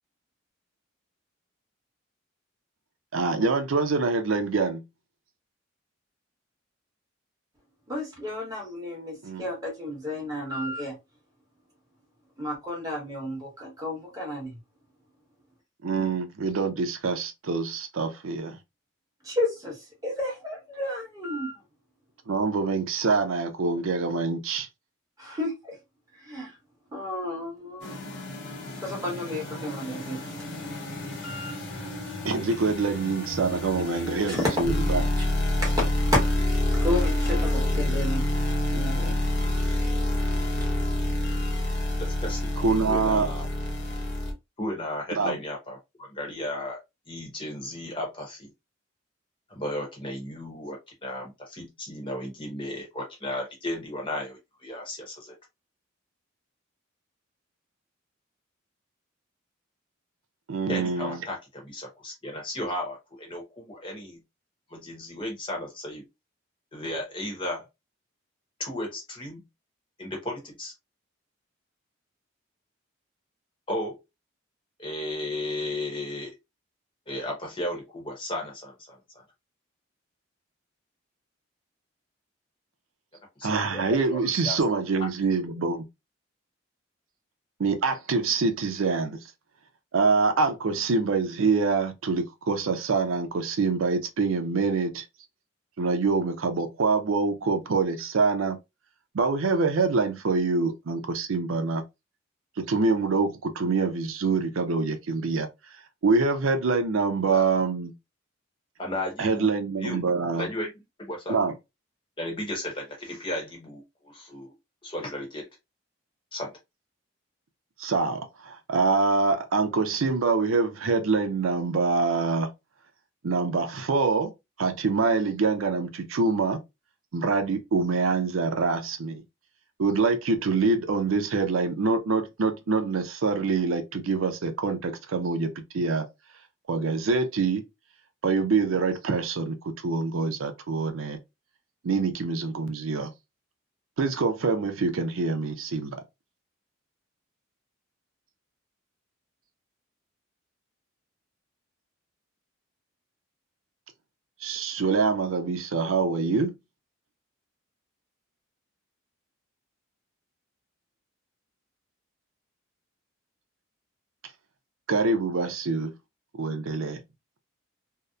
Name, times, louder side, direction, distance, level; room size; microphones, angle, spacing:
voice 1, 3.1-4.8 9.2-9.4 15.8-18.6 22.3-24.7 32.2-35.0 42.6-43.3 45.2-45.4 60.5-61.2 83.4-85.9 87.6-89.2 89.9-95.0 95.8-98.6 99.1-101.8 102.6-105.5 106.0-107.9 109.2-110.5 111.3-111.5 117.8-122.5 123.2-124.3 124.6-126.6 127.1-129.2 129.8-136.0 136.7-137.6 138.2-141.2 141.8-143.1 144.0-146.0 154.4-156.5 164.9-165.9 166.4-167.0, right 4 dB, 85° right, 0.5 m, -25 dB
voice 2, 7.9-11.0 12.4-14.6 19.2-21.6 25.2-25.8 26.1-26.6 26.9-28.2 28.8-30.2 31.2-31.6 33.9-34.5 35.2-35.3 35.6-38.3 38.7-39.2 39.5-40.0 41.2-41.5, left 1 dB, 15° right, 1.1 m, -32 dB
sound 1, 27.8-44.3, left 1 dB, 55° left, 0.7 m, -28 dB
voice 3, 42.0-42.4 42.8-43.5 44.6-46.8 47.1-48.5 49.5-55.3 60.7-64.2 64.7-66.0 66.7-67.7 68.6-69.4 70.0-70.7 73.7-74.0 74.8-76.3 77.1-79.2 83.4-85.1 107.3-107.4 108.8-109.5 109.8-110.0 110.3-110.7 111.0-111.4 112.2-114.5 114.8-115.5 116.3-116.5, left 1 dB, 25° left, 0.8 m, -34 dB
2.7 x 2.0 x 2.3 m
head